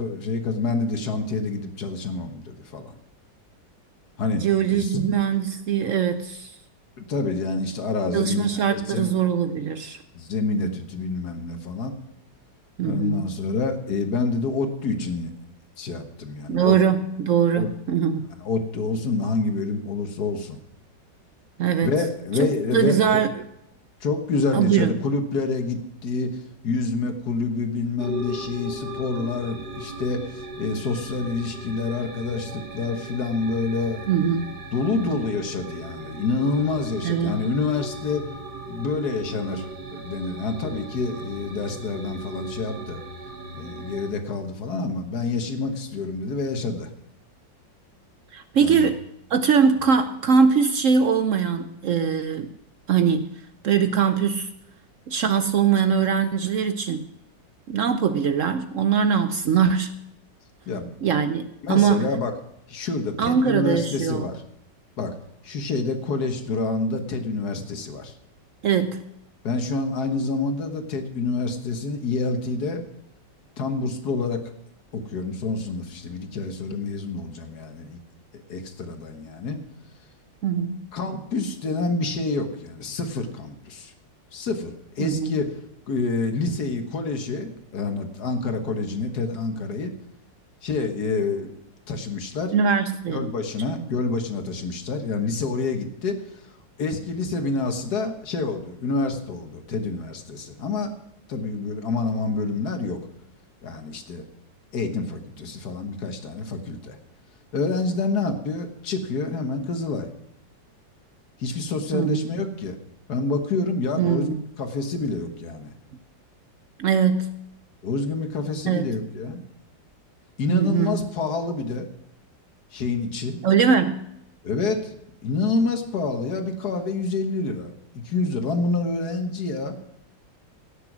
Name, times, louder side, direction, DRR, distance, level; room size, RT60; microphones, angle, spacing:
voice 1, 0.0-2.9 4.2-4.4 4.7-5.0 7.0-9.1 10.1-11.9 12.8-15.3 15.8-16.8 17.6-17.7 18.3-20.6 21.8-23.2 24.0-34.0 34.7-38.3 38.7-43.0 43.5-46.9 48.6-48.9 60.7-60.9 61.6-62.3 62.7-64.4 65.0-65.1 65.4-68.1 69.4-72.8 73.6-74.4 74.9-78.0 78.5-79.6 80.9-83.9 84.3-85.6 85.9-89.9 90.6-91.5 91.9-92.5 93.1-100.9 101.3-103.0 103.6-104.3 104.7-107.0 107.5-110.1 111.4-112.8 113.1-115.7 117.8-119.4 120.4-121.9 122.7-123.4 124.4-125.0 125.2-129.8, left 3 dB, 60° left, 6 dB, 1.8 m, -27 dB
voice 2, 4.4-6.5 8.1-10.0 12.8-13.2 16.5-18.3 21.6-21.9 22.4-23.3 24.5-24.9 34.1-34.5 37.0-37.4 48.3-49.0 49.3-52.5 52.9-53.3 53.6-54.5 55.1-57.1 57.7-59.9 61.0-62.1 63.2-64.3 68.6-69.1 80.4-80.8 85.0-85.4 92.5-93.3 111.9-112.3 114.0-114.4 116.8-117.4 118.7-118.9 120.5-121.0 123.4-124.0, right 7 dB, 70° right, 10 dB, 0.8 m, -22 dB
sound 1, 28.0-44.1, right 2 dB, 90° right, 3.2 m, -38 dB
17.0 x 6.8 x 6.1 m, 0.81 s
omnidirectional pair, 2.0 m